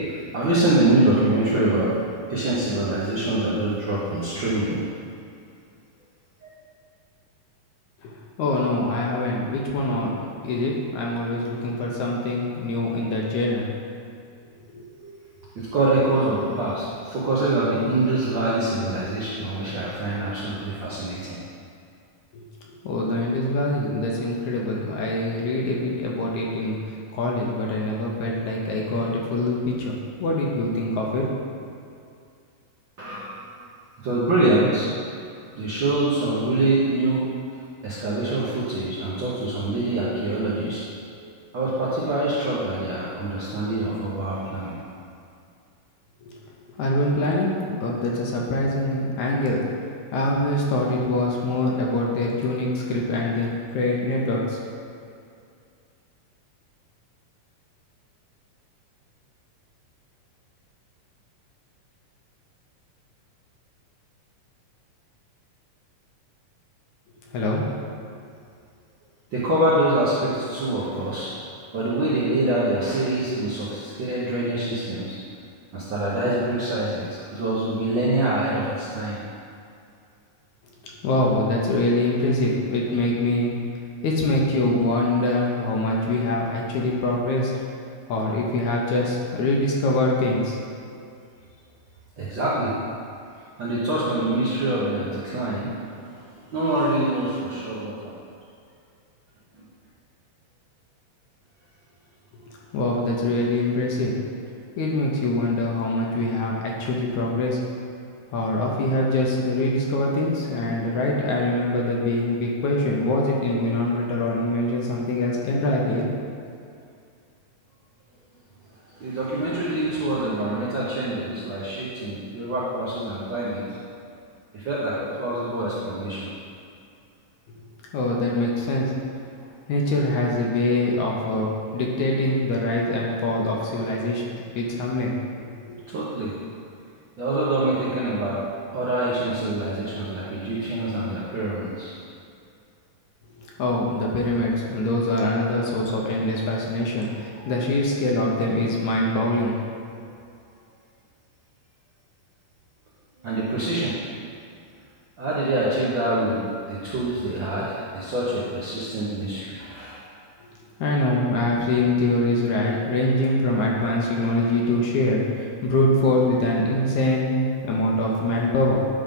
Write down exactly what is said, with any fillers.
Have you seen the new documentary about ancient civilization that just dropped on streaming? Oh no, I haven't. Which one or is it? I'm always looking for something new in that genre. It's called Echoes of the Past, focusing on the Indus Valley civilization, which I find absolutely fascinating. Oh, the Indus Valley, that's incredible. I read a bit about it in college, but I never felt like I got a full picture. What did you think of it? It was brilliant. They showed some really new excavation footage and talked to some lady archaeologists. I was particularly struck by their understanding of urban planning. Urban planning? Oh, that's a surprising angle. I always thought it was more about their unique script and their trade networks. Hello? They covered those aspects too, of course, but the way they laid out their cities with sophisticated drainage systems and standardized brick sizes, it was millennia ahead of its time. Wow, that's really impressive. It make me it make you wonder how much we have actually progressed or if we have just rediscovered things. Exactly. And they touched on the mystery of their decline. No one really knows for sure what happened. Wow, that's really impressive. It makes you wonder how much we have actually progressed or if we have just rediscovered things. And right, I remember the being big question, was it environmental or invented something else entirely? The documentary leaned towards environmental changes like shifting river crossing and climate. It felt like a plausible explanation. Oh, that makes sense. Nature has a way of uh, dictating the rise and fall of civilization. It's humbling. Totally. They also got me thinking about other ancient civilizations like Egyptians and their pyramids. Oh, the pyramids, those are another source of endless fascination. The sheer scale of them is mind boggling. And the precision. How did they achieve that with the tools they had? It's such a persistent mystery. I know, I have seen theories ra- ranging from advanced technology to sheer brute force with an insane amount of manpower.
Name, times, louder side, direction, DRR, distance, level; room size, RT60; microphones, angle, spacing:
voice 1, 0.1-1.9 2.3-4.8 6.4-6.5 15.0-15.2 15.5-21.4 33.0-33.4 34.0-34.9 35.5-37.2 37.8-40.8 41.2-44.7 69.3-71.3 71.7-75.1 75.7-79.2 92.2-92.7 93.6-95.7 95.9-96.2 96.5-97.9 99.5-99.6 119.0-123.6 124.0-124.1 124.5-126.3 135.9-136.3 137.2-138.4 138.7-141.9 147.4-147.5 153.2-154.0 155.2-156.4 156.7-160.0, right 2 dB, 70° right, -8 dB, 1.1 m, -25 dB
voice 2, 8.0-13.7 14.7-14.8 22.3-29.9 30.2-31.3 46.2-46.3 46.8-49.6 50.1-54.6 67.3-67.6 81.0-83.5 84.0-87.5 88.1-90.6 102.7-104.1 104.8-107.6 108.3-116.0 127.9-128.9 129.7-135.1 135.7-135.8 143.6-149.6 160.8-168.8, left 1 dB, 70° left, -2 dB, 2.0 m, -24 dB
10.0 x 3.9 x 5.2 m, 2.4 s
omnidirectional pair, 3.9 m